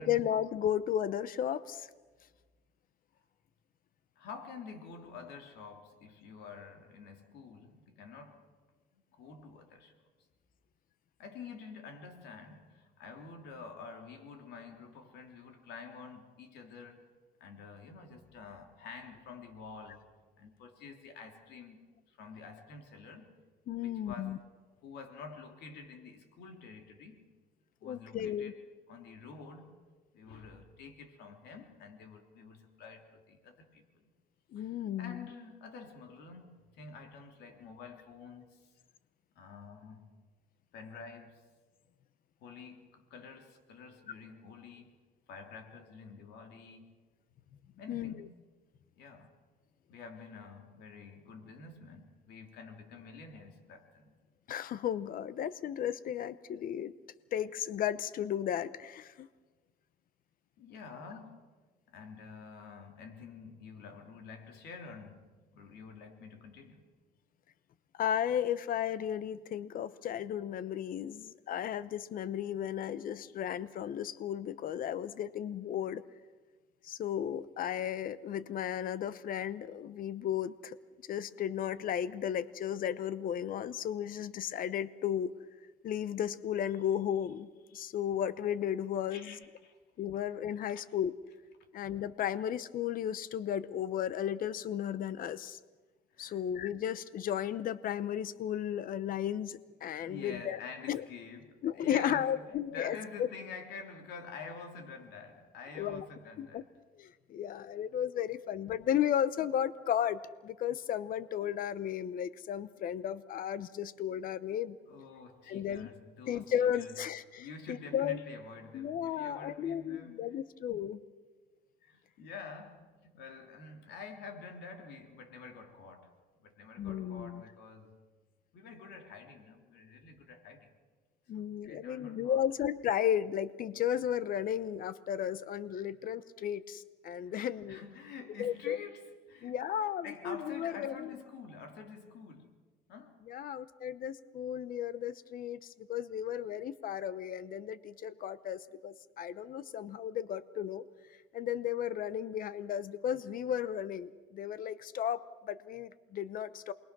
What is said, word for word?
They not go to other shops. How can they go to other shops if you are in a school? They cannot go to other shops. I think you didn't understand. I would, uh, or we would, my group of friends, we would climb on each other and, uh, you know, just uh, hang from the wall and purchase the ice cream from the ice cream seller, which was, Hmm. who was not located in the school territory, who was Okay. located on the road. We would uh, take it from him and they would, we would supply it to the other people. Hmm. And other smuggling thing items like mobile phones, um, pen drives, holy colors, colors during Holi, firecrackers during Diwali, many Hmm. things. Yeah, we have been a very good businessman. We kind of become millionaires back then. Oh God, that's interesting. Actually, it takes guts to do that. Yeah, and uh, anything you li- would like to share, or you would like me to continue? I, if I really think of childhood memories, I have this memory when I just ran from the school because I was getting bored. So I, with my another friend, we both just did not like the lectures that were going on. So we just decided to leave the school and go home. So what we did was we were in high school and the primary school used to get over a little sooner than us. So we just joined the primary school uh, lines and with Yes, and that, escape. yeah, Yes, that yes, is the thing I can, because I have also done that. I have wow. also done that. Yeah, and it was very fun. But then we also got caught because someone told our name, like some friend of ours just told our name, Oh, and then cheaters, those teachers, cheaters. You should teachers, definitely avoid them if you yeah, ever and meet then that them. is true. Yeah, well, um, I have done that, we, but never got caught. But never got caught Hmm. because we were good at hiding, no? We were really good at hiding. So Mm, we I never mean, got we also caught. tried, like teachers were running after us on literal streets, and then Streets? yeah, Like because we outside, were outside the running, school, outside the school. Huh? yeah, outside the school near the streets because we were very far away, and then the teacher caught us because I don't know, somehow they got to know, and then they were running behind us because we were running. They were like, stop, but we did not stop.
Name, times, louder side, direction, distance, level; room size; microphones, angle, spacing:
voice 1, 0.0-1.9 23.7-24.4 27.8-28.5 34.5-35.3 47.9-48.1 54.5-56.9 57.3-59.3 68.0-76.0 76.8-80.8 81.1-85.4 85.8-89.3 90.0-91.2 91.7-95.6 96.2-100.6 100.9-101.0 101.6-103.3 105.8-106.1 106.4-106.6 107.0-114.8 115.5-115.9 116.3-118.2 118.7-121.0 126.8-127.4 131.3-137.8 138.4-138.8 139.4-141.1 143.3-150.8 151.3-156.7, left 10 dB, 55° left, 0.9 m, -34 dB
voice 2, 4.1-8.5 9.1-9.9 11.2-17.0 17.4-20.1 20.4-21.8 22.1-23.3 23.8-24.4 24.8-27.3 27.8-28.6 28.9-29.8 30.1-34.1 34.5-38.7 39.3-40.1 40.7-41.4 42.4-45.0 45.3-46.9 47.8-48.4 49.0-49.4 49.9-54.1 60.6-61.5 61.9-66.9 89.1-89.8 90.7-90.8 96.1-96.4 100.0-106.6 114.9-116.9 117.4-120.4 121.8-126.1 126.4-128.0 128.5-130.8 131.3-132.4 135.8-135.9 137.1-142.6 142.9-143.2, left 5 dB, 80° left, 3.2 m, -48 dB
28.0 x 21.5 x 6.2 m
cardioid pair, 110°, 17 cm